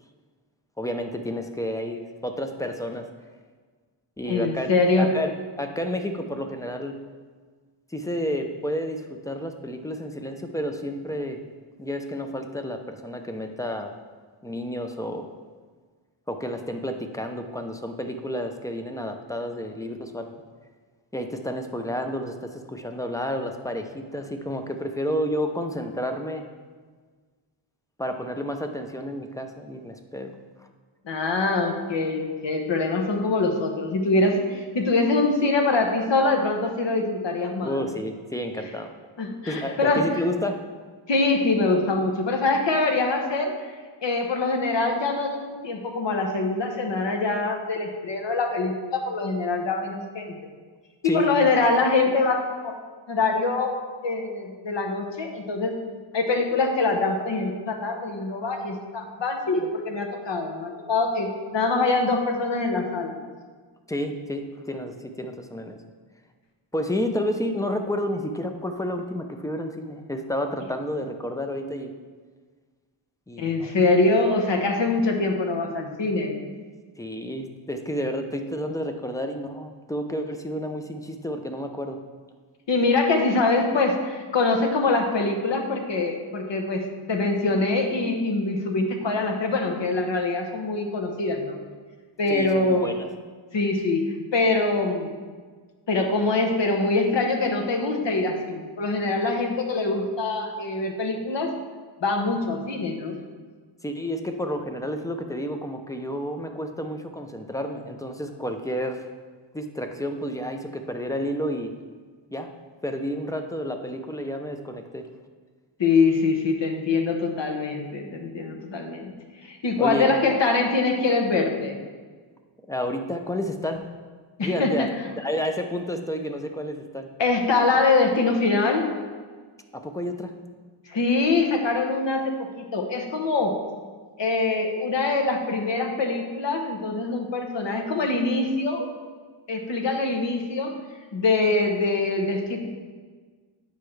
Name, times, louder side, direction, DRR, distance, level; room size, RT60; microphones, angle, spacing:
voice 1, 0.8-3.1 4.2-4.7 5.0-7.0 7.9-11.4 11.8-14.0 14.4-15.3 16.3-20.3 21.1-26.4 28.0-30.3 37.6-38.9 39.5-40.6 51.0-51.3 63.9-65.8 66.7-71.9 73.3-73.7 77.0-82.0 92.3-93.1 103.8-109.0 109.5-111.7 112.3-112.5 112.8-115.1 119.8-120.1 122.7-123.8 124.4-124.9 125.2-127.1 129.7-130.3, equal, 5° left, 6 dB, 0.5 m, -30 dB
voice 2, 4.3-5.1 31.0-37.8 39.2-40.1 41.1-43.7 44.0-50.5 51.0-52.8 53.1-53.7 54.0-55.7 56.1-63.2 73.4-76.4 82.7-91.5 92.2-92.9 93.5-94.0 94.3-95.1 95.9-101.5 102.0-103.2 115.8-119.1 119.4-121.8 124.4-124.9 127.2-128.9 130.9-133.5 134.2-138.9 139.5-140.7 141.1-142.6, left 3 dB, 60° left, 3 dB, 1.0 m, -24 dB
8.2 x 5.7 x 3.2 m, 1.5 s
wide cardioid pair, 90°, 49 cm